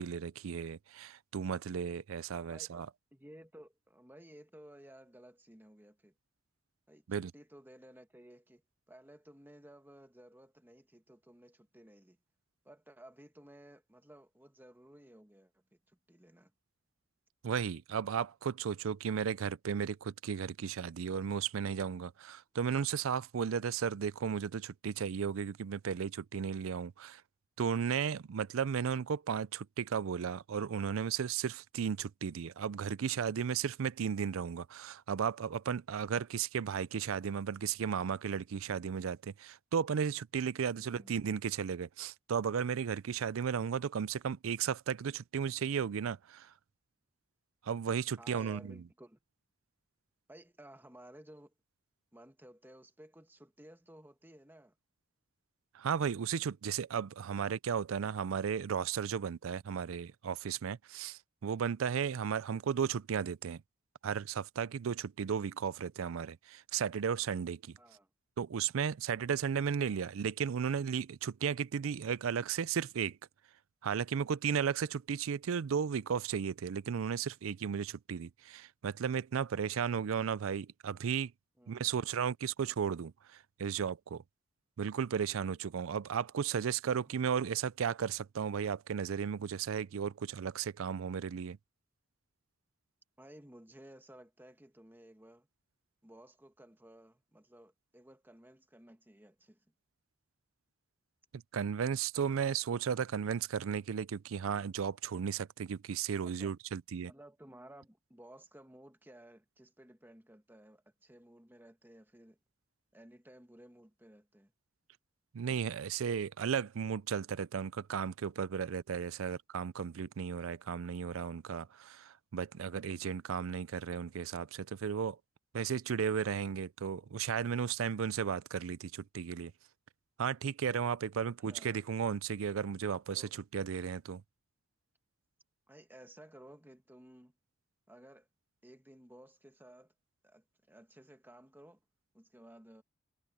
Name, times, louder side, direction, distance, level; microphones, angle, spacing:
voice 1, 0.0-2.9 7.1-7.3 17.4-27.2 27.6-46.5 47.6-48.8 55.7-63.6 64.0-67.7 68.4-73.2 73.8-81.3 81.7-84.2 84.8-91.6 101.5-107.1 115.3-125.2 125.5-129.5 130.2-134.2, right 7 dB, 85° right, 0.4 m, -34 dB
voice 2, 3.1-6.1 6.9-8.6 8.9-12.2 12.6-16.5 40.8-41.2 48.2-49.2 50.3-51.5 52.1-54.7 67.8-68.1 81.6-81.9 93.2-95.5 96.0-99.6 106.2-106.5 107.1-112.4 112.9-114.5 131.2-131.8 133.1-133.3 135.7-137.3 137.9-138.3 138.6-139.9 140.2-141.8 142.1-142.8, right 1 dB, 10° right, 1.3 m, -56 dB
head